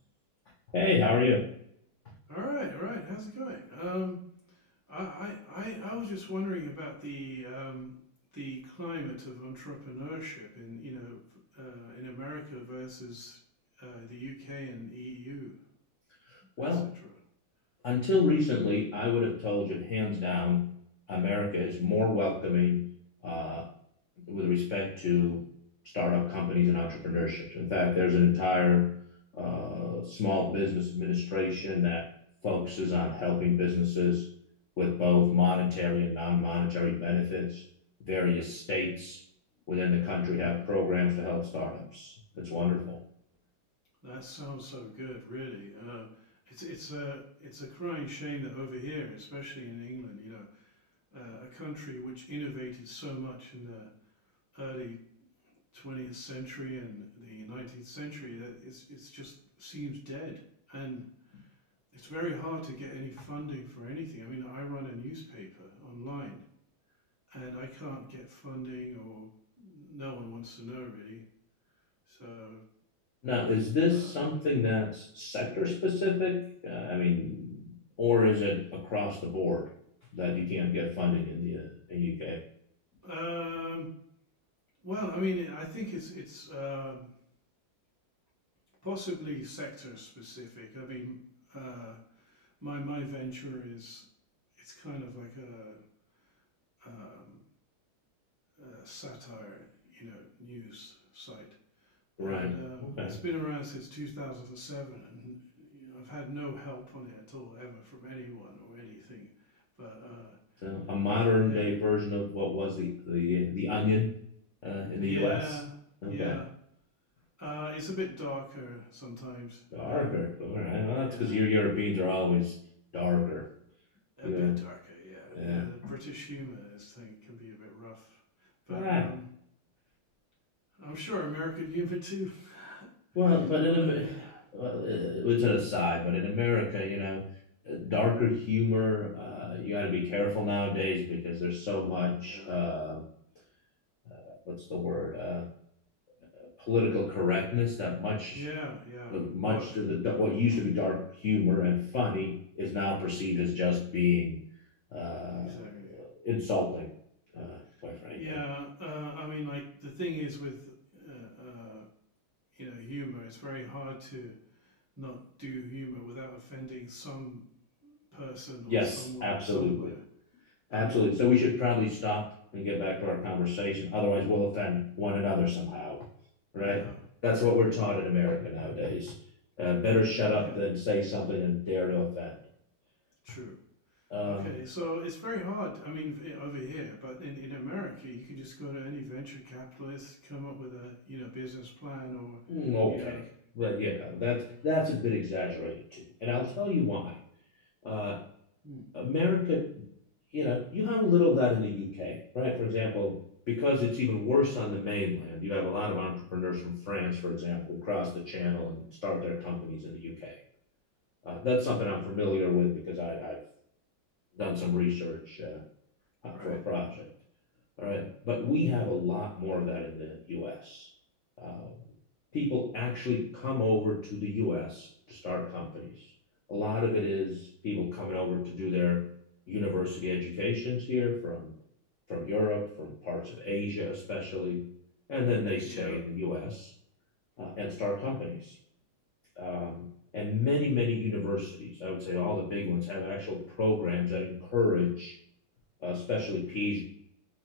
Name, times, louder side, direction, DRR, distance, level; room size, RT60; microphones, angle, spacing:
voice 1, 0.7-1.4 16.3-16.9 17.8-20.6 21.1-22.8 23.2-23.7 24.3-25.4 25.9-28.9 29.3-32.1 32.4-34.3 34.8-37.6 38.1-39.2 39.7-43.0 73.2-77.6 78.0-79.7 80.1-82.4 102.2-103.2 110.6-114.1 114.6-115.6 116.0-116.3 119.7-122.6 122.9-123.5 124.2-124.6 125.3-125.9 128.7-129.1 133.1-134.2 134.5-137.2 137.6-143.1 144.1-145.5 146.3-148.4 149.1-154.4 154.9-156.9 157.3-158.4 168.7-169.9 170.7-176.0 176.5-176.9 177.2-179.1 179.6-182.3 184.1-184.5 192.5-193.2 193.5-197.2 197.8-198.2 198.9-199.8 200.3-203.2 203.5-210.4 211.2-213.4 214.4-215.6 216.2-217.1 217.8-220.9 221.4-221.7 222.3-225.9 226.5-229.1 229.5-231.5 232.1-234.6 235.1-236.7 237.4-238.5 239.4-239.9 240.1-245.2 245.8-246.8, left 4 dB, 70° left, -3 dB, 0.7 m, -29 dB
voice 2, 2.3-4.2 4.9-8.0 8.3-11.2 11.5-13.4 13.8-15.5 16.6-17.2 40.3-40.7 44.0-50.7 51.1-53.9 54.5-55.0 55.7-60.3 60.7-61.1 61.9-66.4 67.3-69.3 69.6-71.2 72.1-72.6 73.9-74.1 83.0-83.9 84.8-87.1 88.8-91.2 91.5-94.1 94.6-95.8 96.8-97.4 98.6-99.7 99.9-101.5 102.2-110.4 111.5-111.7 115.0-115.7 116.1-116.5 117.4-120.2 121.1-121.4 124.2-128.2 128.7-129.2 130.8-132.9 133.3-133.4 133.7-134.4 142.3-142.6 148.3-149.7 155.3-156.0 158.1-161.9 162.5-164.3 164.6-167.4 167.8-170.0 170.7-171.2 176.6-177.0 177.3-177.5 180.2-180.7 183.2-183.6 184.2-193.2 198.6-198.9 216.3-216.6 235.6-236.0, left 1 dB, 25° right, -6 dB, 0.3 m, -40 dB
4.5 x 2.8 x 2.9 m, 0.67 s
omnidirectional pair, 2.3 m